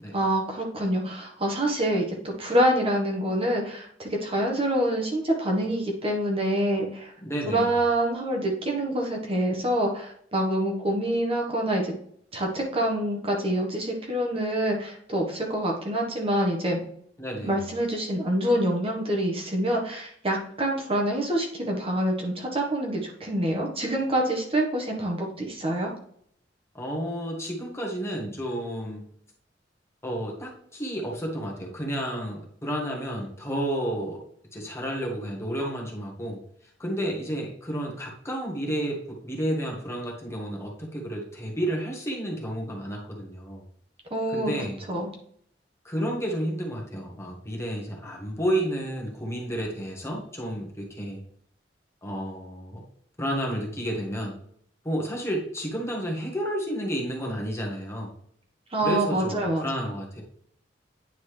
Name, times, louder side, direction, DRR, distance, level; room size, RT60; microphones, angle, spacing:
voice 1, 0.1-7.1 7.4-11.9 12.3-16.8 17.4-25.9 44.1-44.5 44.9-45.1 58.7-59.6, right 1 dB, 30° right, 0 dB, 1.3 m, -26 dB
voice 2, 7.2-7.7 17.2-17.6 26.7-29.1 30.0-34.2 34.5-36.4 36.8-43.6 44.3-44.8 45.8-51.2 52.0-52.8 53.2-54.4 54.8-58.1 58.8-60.2, equal, 15° left, -1 dB, 1.5 m, -31 dB
9.3 x 4.0 x 3.3 m, 0.64 s
head